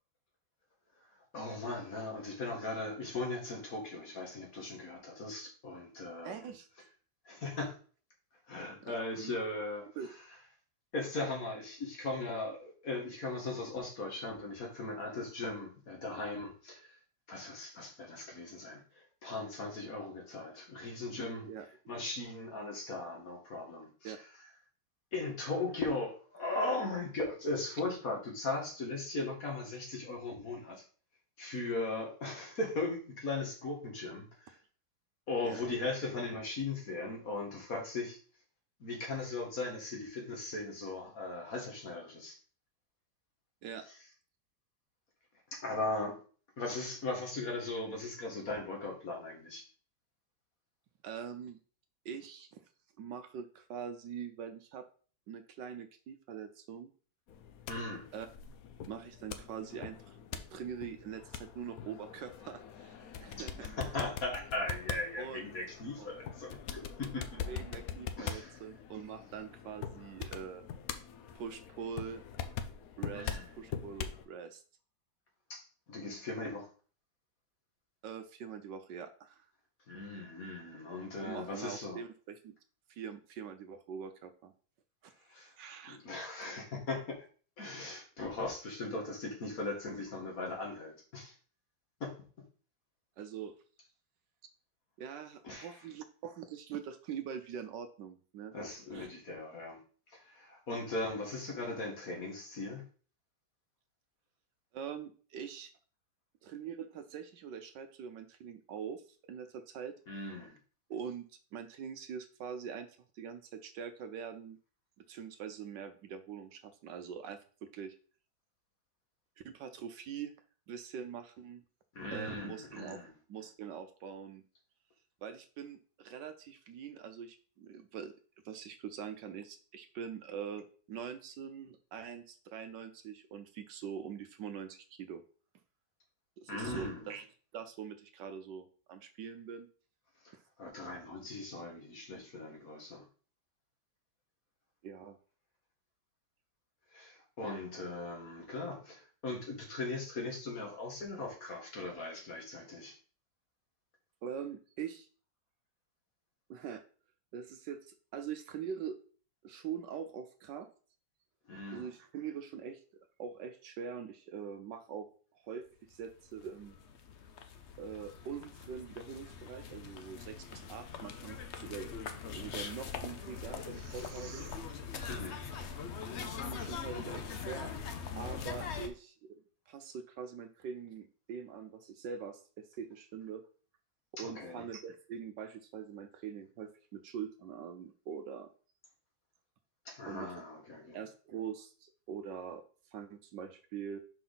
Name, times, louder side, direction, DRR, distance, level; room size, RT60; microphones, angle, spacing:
voice 1, 1.3-6.5 7.3-7.7 8.5-9.9 10.9-16.9 17.3-18.8 19.2-21.5 21.9-24.1 25.1-30.8 31.4-34.6 35.3-38.2 38.8-42.4 45.5-46.2 46.6-49.7 57.7-58.1 63.4-67.4 68.2-68.6 73.1-73.5 75.5-76.7 79.9-82.0 85.3-85.5 85.9-87.3 87.6-91.3 92.0-92.2 95.4-95.8 98.5-99.8 100.1-102.8 110.1-110.6 121.9-123.1 136.5-137.0 140.2-140.3 140.6-143.0 146.9-153.0 161.5-161.9 175.1-175.4 184.2-184.6 189.9-191.0, left 2 dB, 50° left, 0 dB, 1.9 m, -38 dB
voice 2, 6.2-6.7 8.8-9.4 10.0-10.1 21.5-21.7 24.0-24.2 35.4-35.6 43.6-43.9 51.0-51.6 52.0-52.6 53.0-54.8 55.3-56.9 58.1-58.3 58.9-63.7 65.2-65.5 66.0-66.1 67.4-70.6 71.3-72.2 73.0-74.6 78.0-79.5 81.2-82.5 82.9-84.5 85.0-85.1 85.6-86.0 93.2-93.5 95.0-98.6 98.9-99.1 104.7-105.7 106.4-109.9 110.9-111.2 111.5-114.6 115.1-118.0 119.4-120.3 120.7-121.6 122.1-124.4 125.2-128.1 128.4-135.2 136.4-137.3 137.5-139.7 144.8-145.2 154.2-155.1 156.5-156.8 157.3-159.0 159.4-160.7 161.7-162.8 163.2-165.1 165.3-165.6 165.9-166.8 167.8-171.9 172.3-174.7 176.2-177.7 178.1-179.4 179.7-183.4 184.2-188.5 190.0-190.3 190.7-192.6 192.9-194.0, right 7 dB, 70° right, 8 dB, 1.3 m, -43 dB
sound 1, 57.3-74.2, left 8 dB, 70° left, 0.9 m, -43 dB
sound 2, 166.1-166.2 166.4-178.9, left 6 dB, 90° left, 0.6 m, -42 dB
6.0 x 5.0 x 3.9 m, 0.41 s
omnidirectional pair, 2.1 m